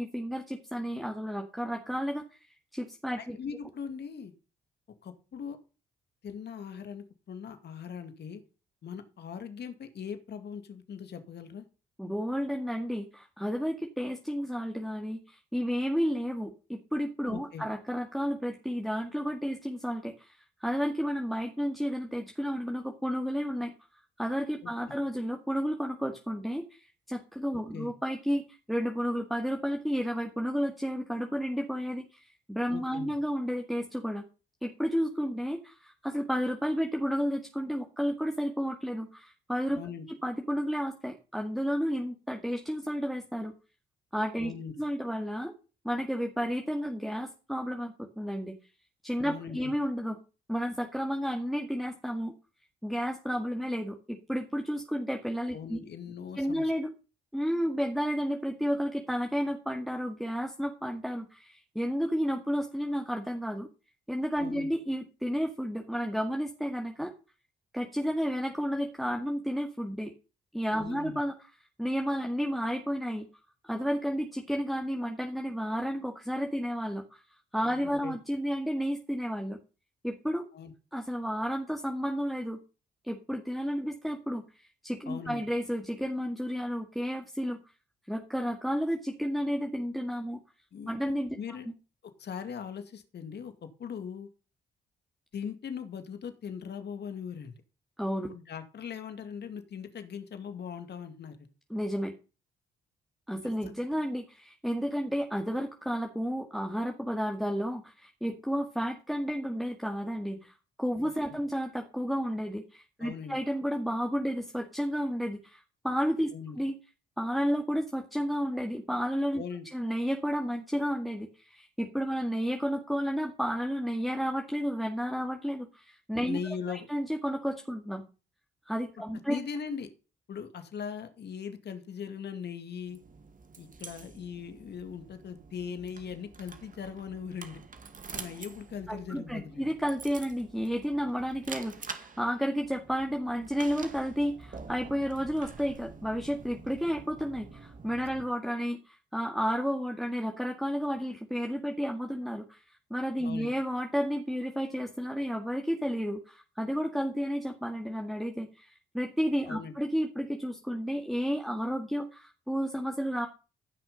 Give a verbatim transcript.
ఈ finger chips అని అసలు రకరకాలుగా చిప్స్ అయితే ప్యాకెట్లు. మీరిప్పుడండి ఒకప్పుడు తిన్న ఆహారానికి, ఇప్పుడున్న ఆహారానికి మన ఆరోగ్యంపై ఏ ప్రభావం చూపుతుందో చెప్పగలరా? బోలెడన్నండి. అదివరకి టేస్టింగ్ సాల్ట్ గాని, ఇవేమీ లేవు. ఇప్పుడిప్పుడు ఓకే. ఆ రకరకాలు ప్రతి దాంట్లో కూడా టేస్టింగ్ సాల్టే. అదివరకి మనం బయట నుంచి ఏదైనా తెచ్చుకున్నామనుకోండి ఒక పునుగులే ఉన్నాయి. అదివరకి పాత ఓకే. రోజుల్లో పునుగులు కొనుక్కొచ్చుకుంటే చక్కగా ఒక ఓకే. రూపాయికి రెండు పునుగులు, రూ. పదికి ఇరవై పునుగులొచ్చేవి. కడుపు నిండిపోయేది. ఓకే అండి. బ్రహ్మాండంగా ఉండేది టేస్ట్ కూడా. ఇప్పుడు చూసుకుంటే అసలు రూ. పది పెట్టి పునుగులు తెచ్చుకుంటే ఒక్కళ్ళకి కూడా సరిపోవట్లేదు. రూ. అవునండి. 10కి పది పునుగులే వస్తాయి. అందులోనూ ఇంత టేస్టింగ్ సాల్ట్ వేస్తారు. ఆ టేస్టింగ్ అవునండి. సాల్ట్ వల్ల మనకి విపరీతంగా గ్యాస్ ప్రాబ్లమ్ అయిపోతుందండి. చిన్నప్పుడు అవునండి. ఏమీ ఉండదు. మనం సక్రమంగా అన్నీ తినేస్తాము. గ్యాస్ ప్రాబ్లమే లేదు. ఇప్పుడిప్పుడు చూసుకుంటే పిల్లలకి అవునండి. ఎన్నో చిన్న సమస్యలు. లేదు హ్మ్. పెద్ద లేదండి. ప్రతి ఒక్కళ్ళకి తలకాయ నొప్పంటారు, గ్యాస్ నొప్పంటారు. ఎందుకు ఈ నొప్పులొస్తున్నాయో నాకర్థం కాదు. ఎందుకంటే అవునండి. అండి, ఈ తినే ఫుడ్ మనం గమనిస్తే గనక ఖచ్చితంగా వెనక ఉన్నది కారణం తినే ఫుడ్డే. ఈ ఆహార ప అవునండి. నియమాలన్నీ మారిపోయినాయి. అదివరకండి చికెన్ గాని, మటన్ గాని వారానికి ఒకసారే తినేవాళ్ళం. ఆదివారం ఓకే. వచ్చింది అంటే నీస్ తినేవాళ్ళు. ఇప్పుడు అవును. అసలు వారంతో సంబంధం లేదు. ఎప్పుడు తినాలనిపిస్తే అప్పుడు చికెన్ అవునండి. ఫ్రైడ్ రైసు, చికెన్ మంచూరియాలు, కేఎఫ్‌సీలు రకరకాలుగా చికెన్ అనేది తింటున్నాము. హ్మ్. మటన్ మీరు తింటున్నాము. ఒకసారి ఆలోచిస్తే అండి, ఒకప్పుడు తింటే నువ్వు బతుకుతావు తినరా బాబు అనేవారండి. అవును. ఇప్పుడు డాక్టర్లు ఏమంటారంటే, "నువ్వు తిండి తగ్గించమ్మా బావుంటావు" అంటున్నారండి. నిజమే. అసలు అస నిజంగా అండి. ఎందుకంటే అదివరకు కాలపు ఆహారపు పదార్థాల్లో ఎక్కువ ఫ్యాట్ కంటెంట్ ఉండేది కాదండి. కొవ్వు ఓకే శాతం అండి. చాలా తక్కువగా ఉండేది. ప్రతి అవునండి. ఐటెమ్ కూడా బాగుండేది. స్వచ్ఛంగా ఉండేది. పాలు అవునండి. తీసుకోండి. పాలల్లో కూడా స్వచ్ఛంగా ఉండేది. పాలలో నుంచి అవునండి. వచ్చిన నెయ్యి కూడా మంచిగా ఉండేది. ఇప్పుడు మనం నెయ్యి కొనుక్కోవాలన్నా పాలలో నెయ్యే రావట్లేదు. వెన్న రావట్లేదు. నెయ్యి కూడా నెయ్యిలో బయట నుంచే కొనుక్కొచ్చుకుంటున్నాం. అది ఇప్పుడు కంప్లీట్ ప్రతీదీనండి. ఇప్పుడు అసలా ఏది కల్తీ జరిగినా నెయ్యి, ఇక్కడ ఈ ఉంటది కదా! తేనె ఇయన్నీ కల్తీ జరగవనేవారండి. కానీ అయ్యే ఇప్పుడు కల్తీలు అప్పుడు ప్రతీదీ జరిగిపోతున్నాయండి. కల్తీయేనండి. ఏది నమ్మడానికి లేదు. ఆఖరికి చెప్పాలంటే మంచినీళ్ళు కూడా కల్తీ అయిపోయే రోజులు వస్తాయి ఇక భవిష్యత్తులో. ఇప్పటికే అయిపోతున్నాయి. మినరల్ వాటర్ అని, ఆహ్, ఆర్‌ఓ వాటర్ అని రకరకాలుగా వాటిలికి పేర్లు పెట్టి అమ్ముతున్నారు. మరది ఏ అవునండి. వాటర్‌ని ప్యూరిఫై చేస్తున్నారో ఎవ్వరికీ తెలీదు. అది కూడా కల్తీ అనే చెప్పాలండి నన్నడిగితే. ప్రతీదీ అవునండి. అప్పటికి, ఇప్పటికి చూసుకుంటే ఏ ఆరోగ్య పు సమస్యలు రా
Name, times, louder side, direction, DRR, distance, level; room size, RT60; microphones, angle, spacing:
voice 1, 0.0-2.2 2.7-3.4 12.0-23.7 24.2-34.2 34.6-39.8 40.1-43.5 44.1-44.5 44.8-45.5 45.8-48.6 49.0-50.2 50.5-52.3 52.8-55.8 56.3-56.9 57.3-63.7 64.1-67.1 67.7-70.1 70.5-71.3 71.8-73.3 73.6-77.2 77.5-79.6 80.0-80.4 80.9-82.6 83.0-87.6 88.1-90.4 90.9-91.6 98.0-98.3 101.7-102.1 103.3-116.8 117.2-119.4 119.7-126.4 126.7-128.0 128.7-129.4 138.9-163.3, equal, ahead, 3 dB, 2.0 m, -32 dB
voice 2, 3.2-4.3 5.0-5.6 6.2-8.4 8.8-11.6 17.3-17.6 24.6-24.7 27.7-27.9 32.7-33.1 39.7-40.1 44.4-44.7 49.2-49.7 55.5-56.7 64.4-64.7 70.8-71.2 77.7-78.1 80.5-80.7 85.1-85.4 90.7-91.7 92.2-94.3 95.3-97.6 98.3-101.5 111.3-111.4 113.0-113.4 116.3-116.6 119.4-119.6 126.2-126.9 129.3-129.9 130.3-133.0 133.6-137.6 138.1-139.7 153.2-153.5 159.5-159.7, left 7 dB, 60° left, 8 dB, 2.2 m, -40 dB
sound 1, 132.9-148.3, right 5 dB, 45° right, 2.0 m, -47 dB
15.0 x 6.0 x 5.4 m, 0.32 s
supercardioid pair, 60°, 19 cm